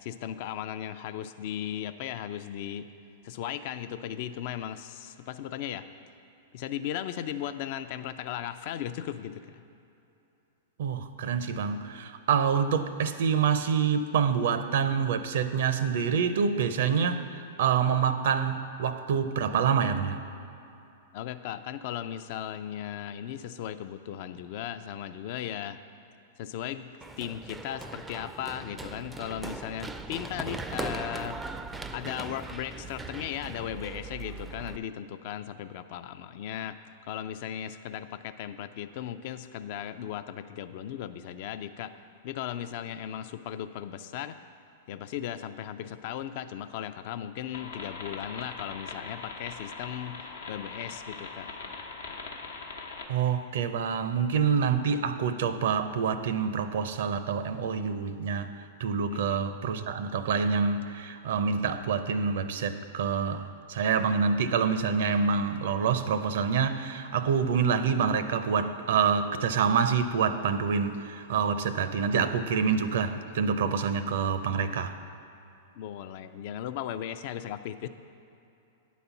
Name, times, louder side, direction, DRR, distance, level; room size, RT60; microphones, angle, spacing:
voice 1, 0.0-2.9 3.2-5.9 6.5-9.6 21.1-25.8 26.4-31.4 31.9-36.8 37.1-41.9 42.2-44.4 44.9-51.5 59.1-59.5 75.8-77.9, left 10 dB, 55° left, 12 dB, 0.4 m, -37 dB
voice 2, 10.8-20.2 53.1-58.5 58.8-74.9, right 6 dB, 70° right, 10 dB, 0.5 m, -27 dB
Run, 27.0-34.8, right 3 dB, 10° right, 0.3 m, -39 dB
sound 1, 47.5-53.1, left 4 dB, 85° left, 0.9 m, -41 dB
9.4 x 4.1 x 7.0 m, 2.8 s
hypercardioid pair, 120°, 0 cm